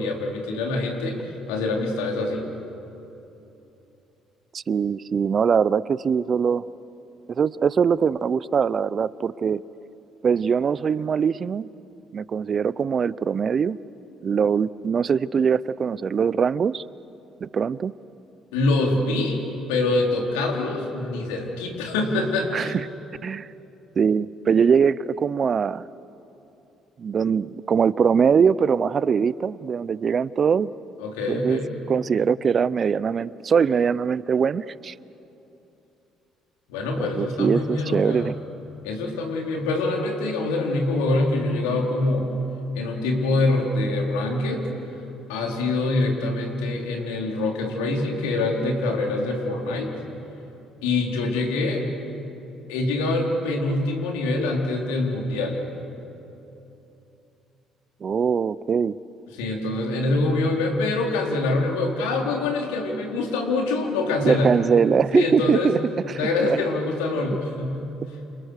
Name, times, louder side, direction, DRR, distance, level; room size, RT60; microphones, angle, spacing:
voice 1, 0.0-2.4 18.5-19.4 19.7-22.8 31.0-31.7 36.7-38.3 38.8-42.3 42.7-44.6 45.3-49.9 50.8-51.8 52.7-55.6 59.3-64.5 65.1-65.8 66.1-67.8, left 2 dB, 85° left, 1 dB, 4.2 m, -25 dB
voice 2, 4.5-6.6 7.3-9.6 10.2-11.7 12.1-13.8 14.2-16.8 17.4-17.9 22.5-22.7 23.2-23.5 24.0-25.9 27.0-30.7 31.3-31.6 31.9-34.9 37.0-38.3 58.0-59.0 64.2-65.8 66.1-66.6, right 6 dB, 45° right, 19 dB, 0.6 m, -22 dB
30.0 x 28.5 x 6.6 m, 3.0 s
supercardioid pair, 65°, 0 cm